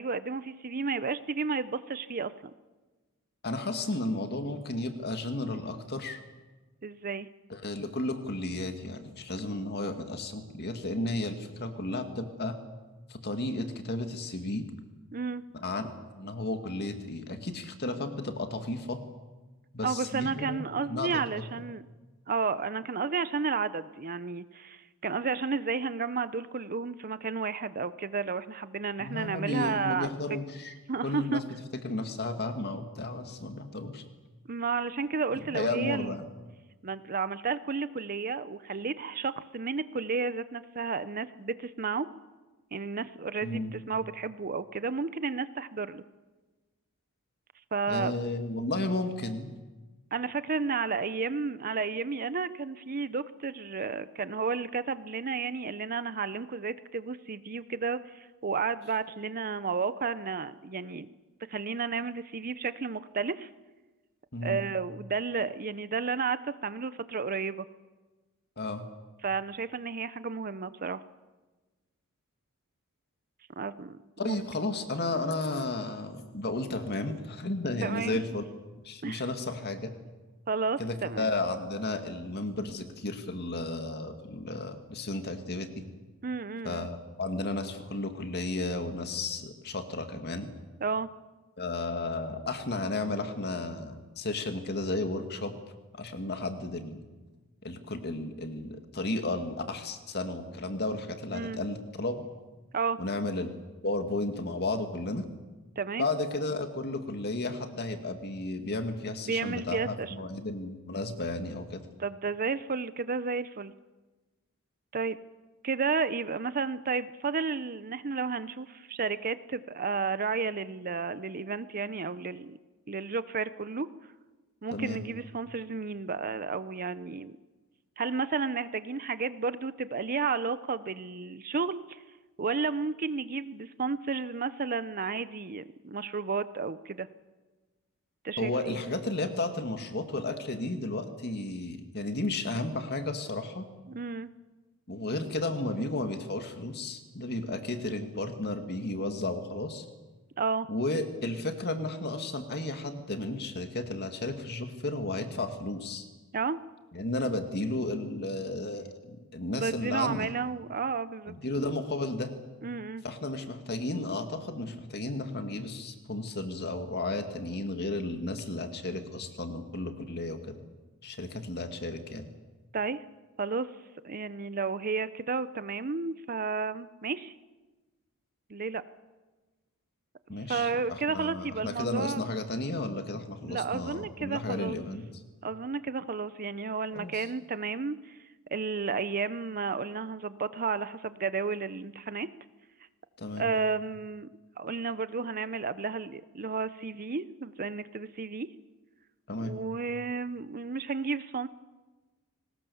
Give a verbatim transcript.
يجوا يقدموا فيه سي في ما يبقاش سي في ما يتبصش فيه اصلا. انا حاسس ان الموضوع ممكن يبقى جنرال اكتر. ازاي؟ آه، لكل الكليات، يعني مش لازم ان هو يبقى متقسم كليات، لان هي الفكره كلها بتبقى في طريقه كتابه السي في امم عن ان هو كليه ايه. اكيد في اختلافات بتبقى طفيفه، اه بس بس انا دي كان انها قصدي تتغير. علشان اه انا كان قصدي عشان العدد يعني، كان قصدي عشان ازاي هنجمع دول كلهم في مكان واحد او كده لو احنا حبينا ان احنا ما ما, بي... ما نعملها في بيحضروش، كل الناس بتفتكر نفسها فاهمه وبتاع بس ما بيحضروش. ما علشان كده قلت لو الحقيقه هي المره ال... يعني. ما انت لو عملتها لكل كلية وخليت شخص من الكلية ذات نفسها الناس بتسمعه، يعني الناس اوريدي بتسمعه مم. وبتحبه او كده، ممكن الناس تحضر له. فانا أه والله ممكن. فاكرة ان على ايام على ايامي انا كان في دكتور، آه، كان هو اللي كتب لنا، يعني قال لنا انا هعلمكم ازاي تكتبوا السي في وكده، وقعد بعت لنا مواقع ان يعني تخلينا نعمل السي في بشكل مختلف. آه، مم. وده اللي يعني ده اللي انا قعدت استعمله لفترة قريبة. اه فانا شايفة ان هي حاجة مهمة بصراحة. آم، طيب ممكن. خلاص، انا انا بقول تمام. يعني زي تمام. الفل، مش مش هنخسر حاجه. خلاص كده تمام. كده عندنا الممبرز كتير في ال في الستودنت اكتيفيتي. امم فعندنا ناس في كل كليه وناس شاطره كمان. اه فاحنا هنعمل احنا سيشن كده زي ورك شوب عشان نحدد ال الكل ال- ال- الطريقه الاحسن والكلام ده والحاجات اللي هتتقال امم للطلبه. اه ونعمل الباوربوينت مع بعض كلنا. تمام. بعد كده كل كلية حتى هيبقى بي بيعمل فيها السيشن بيعمل فيها بتاعها في سيشن. المواعيد المناسبة يعني أو كده. طب ده زي الفل كده، زي الفل. طيب كده يبقى مثلا، طيب فاضل ال- ان احنا لو هنشوف شركات تبقى راعية لل للايفنت يعني، او لل للجوب فير كله، ممكن نجيب تمام. سبونسرز مين بقى، او يعني هل مثلا محتاجين حاجات برضو تبقى ليها علاقة بالشغل، ولا ممكن نجيب سبونسرز مثلا عادي مشروبات او كده؟ انت شايف هو ايه؟ الحاجات اللي هي بتاعت المشروبات والأكل دي دلوقتي، يعني دي مش أهم حاجة الصراحة. امم وغير كده هما بيجوا ما بيدفعوش فلوس، ده بيبقى كيترينج بارتنر بيجي يوزع وخلاص. اه والفكرة إن إحنا أصلا أي حد من الشركات اللي هتشارك في الجوب فير هو هيدفع فلوس. اه لأن أنا بديله ال- الناس اللي بديله عندي، عمالة و... اه اه بالظبط. اديله ده مقابل ده. امم فاحنا مش محتاجين، اعتقد مش محتاجين ان احنا نجيب سبونسرز او رعاة تانيين غير الناس اللي هتشارك اصلا من كل كلية وكده، الشركات اللي هتشارك يعني. طيب خلاص، يعني لو هي كده وتمام فماشي، ليه لا؟ ماشي، يبقى فكده خلاص احنا يبقى احنا كده ناقصنا الموضوع. حاجة تانية ولا كده احنا لا اظن خلصنا كده كل حاجة خلاص. للايفنت؟ اظن كده خلاص، يعني هو المكان خلاص. تمام. الايام قلنا هنظبطها على حسب جداول الامتحانات. تمام. أم، قلنا برضو هنعمل قبلها اللي هو سي في، ازاي نكتب السي في، تمام. ومش هنجيب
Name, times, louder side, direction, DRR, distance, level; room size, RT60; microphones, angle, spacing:
voice 1, 0.0-2.3 6.8-7.3 15.1-15.4 19.8-21.8 22.3-30.1 30.9-31.4 34.5-36.1 36.8-42.1 42.7-46.0 47.7-48.1 50.1-61.1 61.5-63.5 64.4-67.6 69.2-71.0 73.6-74.4 77.8-78.2 79.0-79.2 80.5-81.3 86.2-86.9 90.8-91.1 101.3-101.6 102.7-103.0 105.8-106.1 109.3-110.1 112.0-113.7 114.9-115.2 115.6-122.6 122.9-123.9 124.6-127.4 128.0-132.0 132.4-137.1 138.2-138.8 143.9-144.3 150.4-150.7 156.3-156.6 159.5-161.6 162.6-163.0 172.7-173.0 173.4-173.7 174.0-177.3 178.5-178.8 180.5-182.3 183.4-184.8 185.4-188.2 188.5-192.3 193.4-194.3 194.6-198.5 199.4-201.5, right 5 dB, 40° right, 15 dB, 0.7 m, -32 dB
voice 2, 3.4-6.2 7.5-12.5 13.1-14.7 15.5-15.9 16.1-19.0 19.7-21.6 29.0-30.7 31.0-31.4 31.8-34.0 35.5-36.2 43.4-43.7 47.9-49.5 64.3-64.6 68.6-68.8 74.2-78.5 78.8-79.9 80.8-85.8 86.6-90.5 91.6-95.6 95.9-97.0 97.6-102.2 103.0-103.5 103.8-105.3 106.0-111.8 124.7-125.0 138.4-143.7 144.9-149.8 150.7-156.1 156.9-160.3 161.3-162.3 163.0-170.6 171.0-172.3 180.3-185.0 186.9-187.2 193.2-193.5 199.3-199.5, left 2 dB, 50° left, 7 dB, 2.2 m, -33 dB
28.5 x 20.0 x 7.1 m, 1.2 s
head